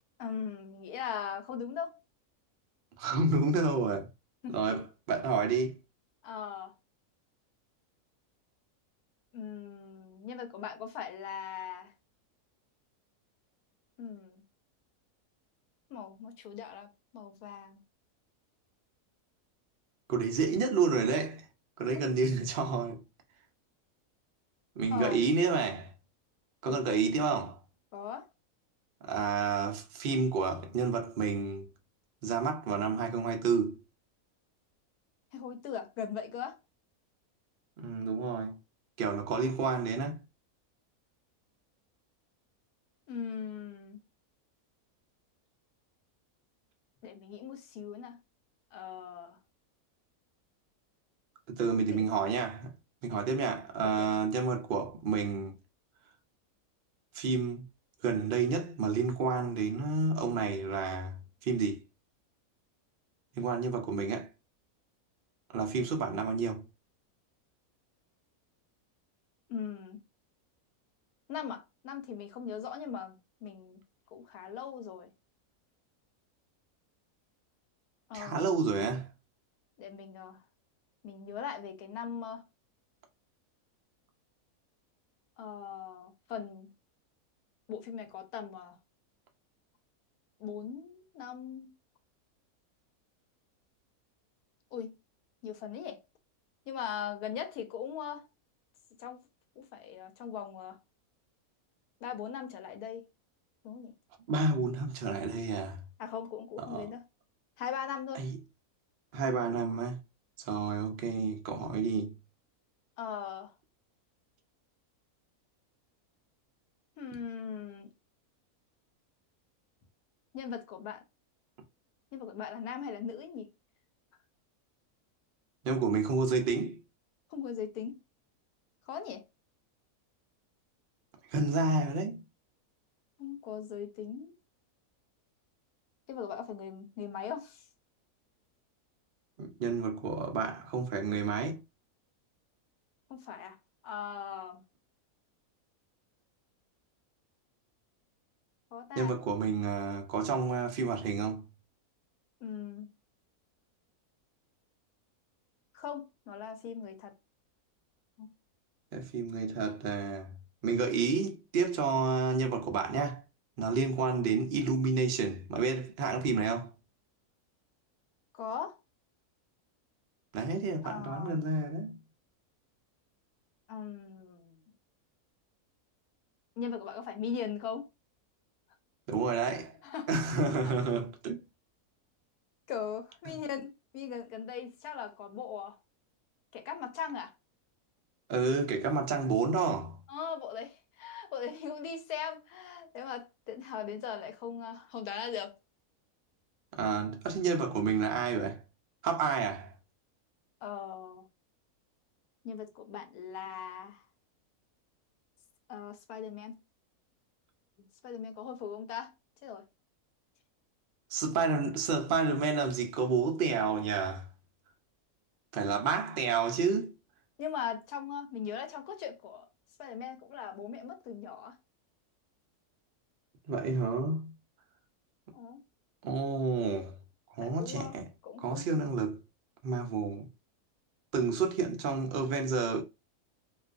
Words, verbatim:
Ừm, mình nghĩ là không đúng đâu. Không đúng đâu à? Rồi, bạn hỏi đi. Ờ, ừm, nhân vật của bạn có phải là ừm, màu màu chủ đạo là màu vàng? Câu đấy dễ nhất luôn rồi đấy. Câu đấy gần như là cho mình gợi Ờ, ý nữa này. Có cần gợi ý tiếp không? có. À, phim của nhân vật mình ra mắt vào năm hai không hai tư. Hay hối tưởng gần vậy cơ. Ừ, đúng rồi. Kiểu nó có liên quan đến á. Ừm, để mình nghĩ một xíu nào. Ờ, Từ từ mình thì mình để hỏi nha. Mình hỏi tiếp nha. ok. À, nhân vật của mình phim gần đây nhất mà liên quan đến ông này là phim gì? Liên quan đến nhân vật của mình á là phim xuất bản năm bao nhiêu? Ừm, năm à? Năm thì mình không nhớ rõ nhưng mà mình cũng khá lâu rồi. Khá Ờ, lâu rồi á. để mình ờ, mình nhớ lại về cái năm ờ, ờ, phần bộ phim này có tầm uh, bốn năm. Ui, nhiều phần ấy nhỉ. Nhưng mà gần nhất thì cũng ờ, trong cũng phải ờ, trong vòng uh, ba bốn năm trở lại đây, đúng không nhỉ? Ba bốn năm trở lại đây à? À không, cũng cũng không đến Ờ, đâu. Hai ba năm thôi. ấy, hai ba năm á. Rồi, ok, cậu hỏi đi. Ờ, hmm, nhân vật của bạn, nhân vật của bạn là nam hay là nữ ấy nhỉ? Nhưng của mình không có giới tính. Không có giới tính. Khó nhỉ? Gần ra rồi đấy. Không có giới tính. Nhân vật của bạn có phải người người máy không? Nhân vật của bạn không phải người máy. Không phải à? Ờ, khó Nhân vật ta. của mình à, có trong à, phim hoạt hình không? Ừm, không, nó là phim người thật. Cái phim người thật à. Mình gợi ý tiếp cho nhân vật của bạn nhé. Nó liên quan đến Illumination. Bạn biết hãng phim này không? Có. Đấy thì bạn đoán Ờ, gần ra rồi đấy. ừm, nhân vật của bạn có phải Minion không? Đúng rồi đấy. Kiểu Minion, Minion gần, gần đây chắc là có bộ kẻ cắp mặt trăng à? Ừ, kể cả mặt trăng bốn đó. Ờ, bộ đấy, bộ đấy mình cũng đi xem. Thế mà đến nào đến giờ lại không ờ, không đoán ra được. À, thế nhân vật của mình là ai vậy? Hóc ai à? Ờ, nhân vật của bạn là ờ, Spider-Man. Spider-Man có hồi phục không ta? Chết rồi. Spider Spider-Man làm gì có bố Tèo nhỉ? Phải là bác Tèo chứ. Nhưng mà trong ờ, mình nhớ là trong cốt truyện của Spider-Man cũng là bố mẹ mất từ nhỏ. Vậy hả? Ờ, Ồ, bạn có cũng ờ, trẻ, cũng có không siêu năng lực. Marvel từng xuất hiện trong Avenger.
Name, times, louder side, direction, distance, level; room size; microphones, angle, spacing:
voice 1, 0.2-2.0 4.4-4.6 6.2-6.7 9.3-11.9 14.0-14.4 15.9-17.8 21.9-22.1 24.9-25.2 26.6-27.0 27.9-28.3 35.3-36.6 43.1-44.0 47.0-48.2 48.7-49.4 51.9-52.0 53.8-54.1 69.5-70.0 71.3-73.8 74.1-75.1 78.1-78.6 79.8-80.4 81.0-82.4 85.4-86.7 87.7-88.8 90.4-91.7 94.7-95.0 95.4-96.0 96.7-98.3 99.0-99.2 99.6-100.8 102.0-103.0 103.6-103.9 106.0-107.1 107.6-108.3 113.0-113.5 117.0-117.9 120.3-121.0 122.1-123.5 127.3-128.0 128.9-129.2 133.2-134.3 136.1-137.7 143.1-143.6 143.8-144.6 148.7-149.1 152.4-152.9 155.7-157.1 158.2-158.3 168.3-168.8 170.8-171.4 173.7-174.6 176.6-177.9 179.8-180.2 180.6-180.8 182.7-185.8 186.5-187.3 190.1-195.6 200.6-201.2 202.4-204.0 205.7-206.6 207.8-209.1 209.4-209.6 217.4-219.5 219.8-221.6 225.3-225.6 227.4-228.0 228.2-228.6, left 8 dB, 90° left, 1.1 m, -40 dB
voice 2, 3.0-4.1 4.5-5.8 20.1-21.5 21.8-23.0 24.8-25.9 26.6-27.6 29.0-31.7 32.2-33.7 37.8-38.6 39.0-40.2 51.5-52.7 53.0-55.6 57.1-57.7 58.0-61.8 63.4-64.3 65.5-66.6 78.1-79.1 104.3-105.8 106.6-106.9 108.1-108.4 109.1-110.0 110.4-112.1 125.6-126.8 131.3-132.2 139.4-141.6 149.0-151.4 158.9-160.3 160.6-163.2 163.6-166.7 170.3-172.0 179.1-179.7 180.1-181.4 183.3-183.4 188.3-190.0 196.7-198.6 199.0-199.7 211.1-214.3 215.5-216.9 223.5-224.3 226.0-226.9 227.3-228.1 228.4-229.2 229.6-230.3 231.1-232.8, right 4 dB, 75° right, 0.4 m, -30 dB
2.5 x 2.3 x 2.4 m
omnidirectional pair, 1.6 m